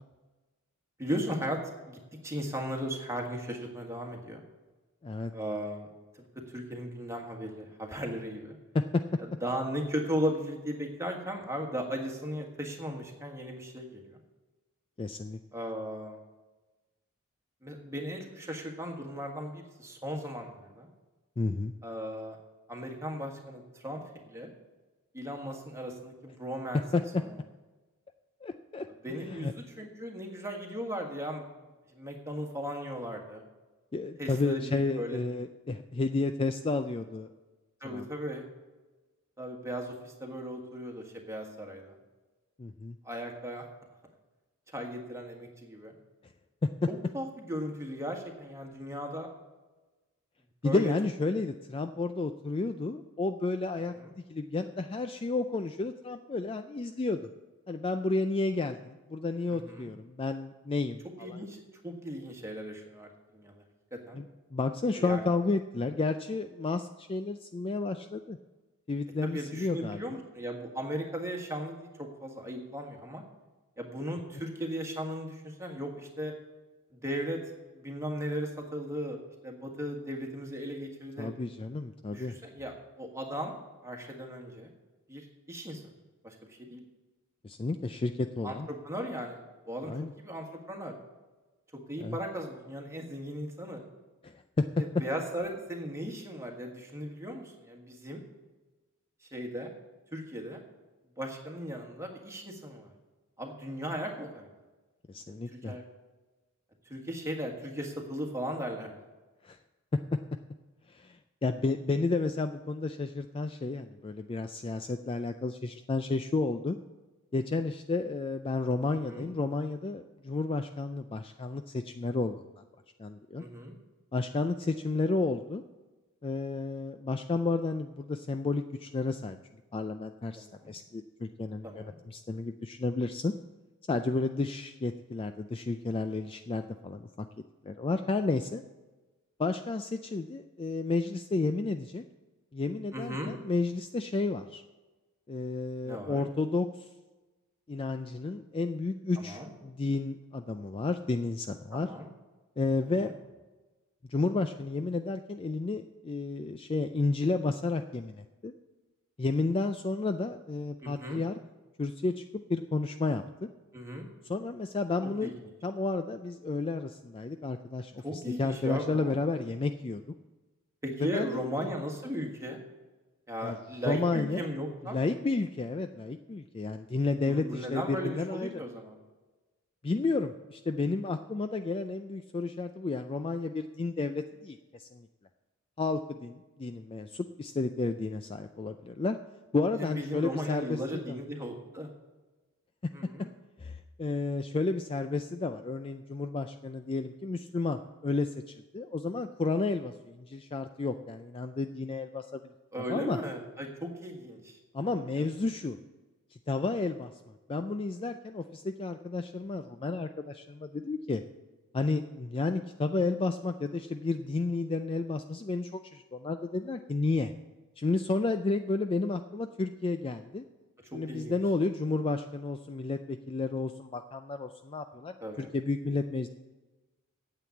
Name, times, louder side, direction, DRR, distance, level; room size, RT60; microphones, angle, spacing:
voice 1, 1.0-1.6 1.9-4.4 5.3-5.9 6.5-8.6 9.4-14.2 15.5-16.2 17.6-20.9 21.8-22.4 22.7-24.5 25.1-26.8 29.0-31.4 31.9-33.4 34.2-35.2 37.8-38.5 39.4-41.9 43.0-43.6 44.7-45.9 46.9-49.3 50.6-50.9 53.9-54.1 59.5-59.9 61.2-63.6 63.9-64.2 64.9-65.2 69.2-73.2 73.8-76.3 76.9-77.4 77.7-79.2 79.4-81.3 82.1-83.5 83.8-84.7 85.1-85.8 86.2-86.8 88.4-90.9 91.9-93.8 94.8-98.2 99.2-99.7 100.1-100.6 101.2-102.9 103.4-104.5 105.3-105.8 106.9-109.0 119.1-119.3 123.4-123.7 130.3-130.7 131.6-132.0 142.9-143.3 145.8-146.2 149.2-149.5 151.7-152.1 152.9-153.1 160.8-161.2 163.7-164.1 165.0-165.3 168.0-169.1 170.8-172.6 173.3-175.0 177.3-179.0 189.8-191.9 192.9-193.3 202.7-204.6 205.0-205.2 220.9-221.4 225.2-225.5, equal, 15° right, 1 dB, 1.6 m, -37 dB
voice 2, 15.0-15.4 21.4-21.7 26.9-27.2 28.4-28.9 29.2-29.5 33.9-37.3 37.8-38.1 42.6-43.0 46.6-46.7 50.6-53.9 54.3-57.2 57.7-61.4 64.1-64.2 64.5-68.4 68.9-70.0 81.2-82.4 87.4-88.7 89.9-90.1 92.0-92.2 94.2-94.7 105.1-105.7 109.4-109.6 110.1-110.2 110.9-116.8 117.3-122.4 123.0-123.4 124.1-125.6 126.2-129.4 129.7-133.3 133.9-137.3 137.6-138.6 139.4-142.0 142.5-144.6 145.3-146.7 147.7-151.9 152.6-153.1 154.1-158.5 159.2-161.4 161.8-162.2 162.5-163.5 164.3-165.3 165.6-170.0 171.0-171.3 171.6-171.7 173.4-173.6 173.8-174.5 174.8-178.5 179.8-185.1 185.8-189.2 189.5-190.8 191.1-191.2 193.6-202.4 202.9-203.2 204.7-205.8 206.5-207.1 207.5-211.2 211.7-217.3 217.8-220.4 220.9-226.3, left 3 dB, 25° left, 8 dB, 0.3 m, -31 dB
9.1 x 7.8 x 8.3 m, 1.2 s
head